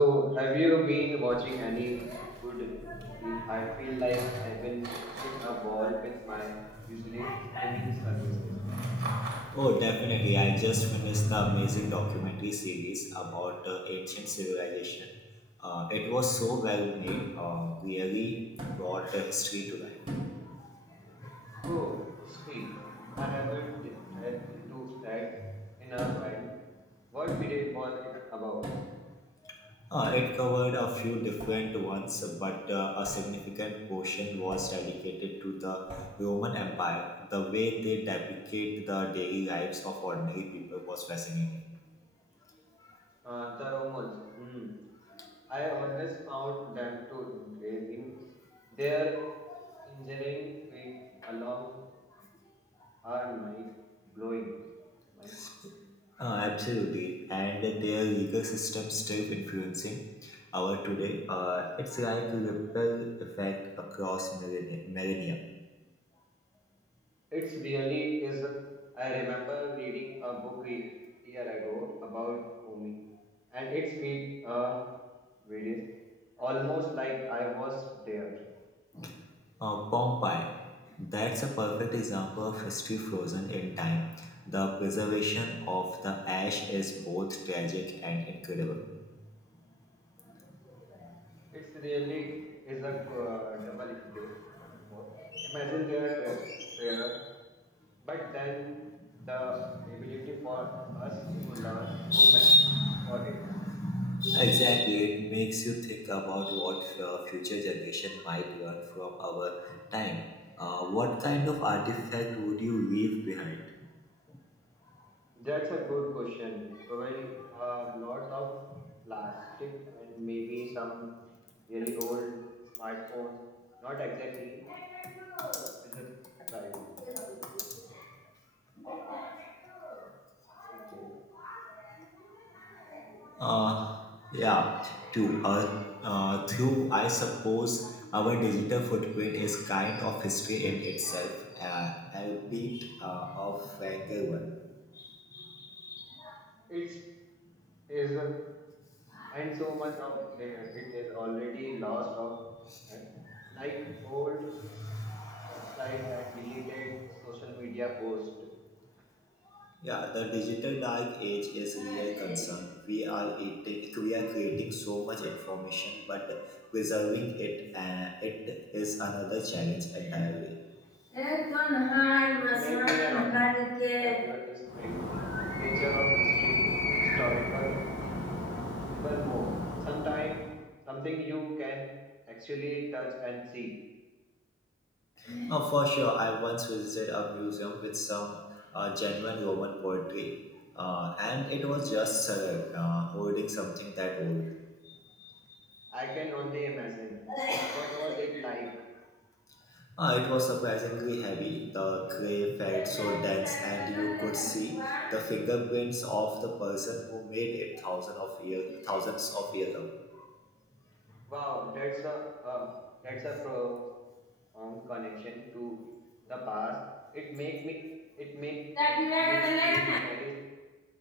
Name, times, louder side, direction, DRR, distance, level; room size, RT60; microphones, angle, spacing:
voice 1, 0.0-2.1 2.4-6.5 6.9-8.5 21.6-22.7 23.2-25.3 25.8-26.5 27.1-28.7 43.2-44.7 45.5-48.2 48.7-49.2 49.9-50.9 51.2-51.8 53.0-53.7 54.1-54.5 55.1-55.4 67.3-68.6 68.9-70.9 71.2-73.0 73.5-74.8 75.4-75.8 76.4-78.3 91.5-94.3 94.9-95.1 95.4-96.4 96.8-97.1 98.0-98.8 99.2-99.6 99.9-102.3 103.1-103.6 115.4-118.5 119.0-121.1 121.7-122.4 122.8-123.3 123.8-124.6 125.8-126.1 126.5-126.8 130.7-131.1 146.7-147.0 147.9-148.3 149.3-152.3 152.9-153.0 153.5-154.5 155.5-156.9 157.2-158.3 172.5-173.3 174.0-175.1 175.6-176.6 177.0-177.8 178.9-179.5 179.9-180.4 180.9-181.9 182.3-183.8 195.9-197.3 197.7-198.7 211.3-212.7 213.0-213.9 214.5-215.8 216.3-216.8 217.1-217.8 218.2-218.6 219.2-220.3, equal, 5° right, -5 dB, 1.0 m, -36 dB
sound 1, 1.3-11.9, right 1 dB, 55° right, 1.4 m, -46 dB
voice 2, 1.9-2.3 2.8-3.9 4.6-4.7 5.1-5.6 5.8-5.9 6.3-6.5 7.1-15.0 15.6-18.3 18.8-20.0 20.6-20.7 21.2-21.7 22.3-24.6 24.9-25.0 29.9-35.8 36.2-41.5 45.1-45.2 49.7-49.9 50.9-51.3 55.3-55.5 56.2-65.4 70.7-70.8 78.9-79.1 79.6-80.5 81.0-88.8 91.0-91.1 93.1-93.2 93.8-93.9 94.1-94.3 94.6-94.8 95.2-95.8 96.3-97.1 99.6-99.7 100.6-110.2 110.6-113.6 119.2-119.6 124.7-125.7 126.7-127.6 127.9-128.1 128.8-130.1 130.6-130.9 131.4-132.0 132.2-144.6 145.0-146.4 149.1-149.4 151.7-151.8 152.7-152.8 153.3-153.4 154.7-157.0 159.5-166.4 166.7-170.5 171.1-174.3 185.2-188.4 188.7-190.3 190.8-194.5 195.2-195.3 195.8-195.9 197.3-198.4 200.0-209.9 218.8-220.0, left 1 dB, 15° left, 2 dB, 0.6 m, -32 dB
sound 2, 17.1-17.5 18.6-18.8 20.1-20.5 21.6-22.0 23.2-23.5 26.0-26.4 27.3-27.7 28.6-29.0 30.0-30.5 31.4-31.6 33.1-33.3 34.5-34.8 35.9-36.2, equal, 25° right, 2.0 m, -38 dB
Animal, 174.7-180.5, left 1 dB, 80° left, 1.0 m, -32 dB
6.5 x 5.6 x 3.8 m, 1.2 s
head